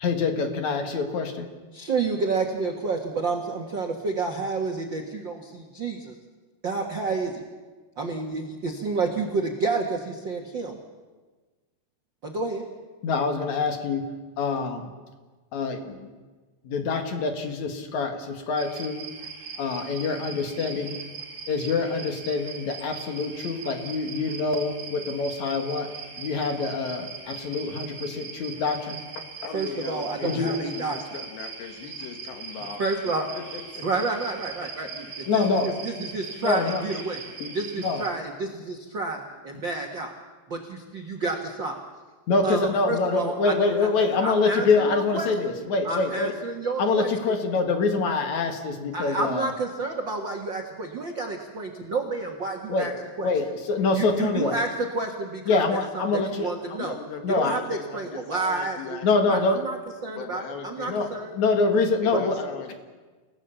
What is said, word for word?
Hey, Jacob, can I ask you a question? Sure, you can ask me a question, but I'm, I'm trying to figure out how is it that you don't see Jesus? How, how is it? I mean, it, it seemed like you could have got it because he said him. But go ahead. No, I was going to ask you, um, uh, the doctrine that you subscribe, subscribe to, uh, and your understanding, is your understanding the absolute truth? Like you, you know what the Most High want? You have the uh, absolute one hundred percent truth doctrine? First of all, I don't have any doctrine. Now, because you just talking about... First of all, right, right, right, right, right, right. No, no. This is just trying to get away. This is no. trying, this is just trying and back out. But you you got to stop. No, because uh, no, no, no, all, wait, wait, wait, wait. I'm gonna let you get. I just want to say this. Wait, wait. wait. I'm gonna let you question. No, the reason why I asked this because I, I'm uh, not concerned about why you asked the question. You ain't gotta explain to no man why you wait, asked the question. Wait, so, no, you, so tell me. You asked the question because yeah, I'm, that's I'm gonna let you want to know. You no, don't I, have to explain well, why I asked it. No, no, no. I'm not concerned about it. I'm not no, concerned. No, the reason. No.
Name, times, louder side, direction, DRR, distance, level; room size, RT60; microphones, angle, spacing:
voice 1, 0.0-1.5 13.0-14.1 14.4-14.9 15.5-16.1 16.6-19.0 19.6-21.0 21.5-29.0 30.2-30.6 35.3-36.1 36.4-36.9 37.7-38.1 42.3-46.4 46.8-49.6 52.7-54.6 55.4-56.8 57.2-57.6 59.0-59.7 60.9-62.7, left 4 dB, 50° left, 5 dB, 2.7 m, -25 dB
voice 2, 1.7-6.2 6.6-7.4 8.0-10.8 12.2-12.6 29.5-31.0 32.8-33.2 33.8-35.1 35.3-37.2 37.5-40.1 40.5-41.7 42.4-43.7 44.0-45.6 45.8-47.3 48.9-52.9 53.2-53.3 54.0-54.7 54.9-55.8 56.1-57.0 57.3-59.0 59.3-59.8 60.0-61.3 62.1-62.2, right 3 dB, 80° right, 2 dB, 1.0 m, -30 dB
sound 1, 18.6-38.1, right 5 dB, 40° right, 3.9 m, -40 dB
voice 3, 29.4-32.8 33.4-34.0 34.8-34.9 36.9-37.0 37.4-37.6 56.8-59.4 60.2-61.1 62.0-62.7, left 6 dB, 80° left, 6 dB, 4.1 m, -39 dB
29.5 x 17.5 x 7.1 m, 1.3 s
omnidirectional pair, 5.0 m